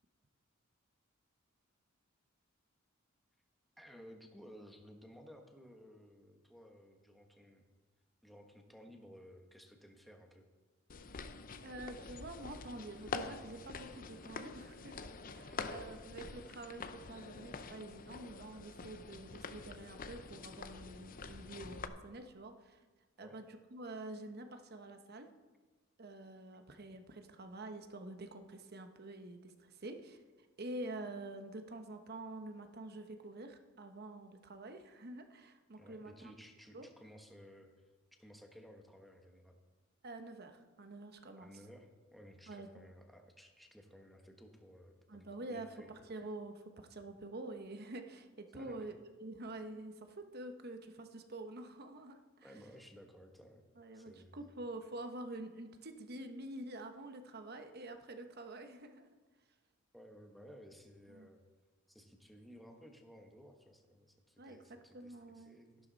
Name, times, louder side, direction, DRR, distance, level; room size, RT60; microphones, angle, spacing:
voice 1, 3.8-7.6 8.2-10.5 15.3-16.0 23.2-23.4 26.5-26.6 35.7-37.9 38.2-39.6 41.4-45.9 48.5-48.8 52.4-53.6 53.9-54.5 59.9-61.4 61.9-65.9, equal, ahead, 3 dB, 1.3 m, -57 dB
sound 1, 10.9-21.9, left 4 dB, 45° left, 0.6 m, -46 dB
voice 2, 11.6-22.8 23.2-25.3 26.0-30.2 30.6-36.3 36.7-36.9 40.0-41.5 42.5-42.7 45.1-52.5 53.8-59.1 61.1-61.3 64.4-65.6, right 2 dB, 50° right, 7 dB, 1.0 m, -47 dB
13.5 x 11.5 x 4.1 m, 1.3 s
head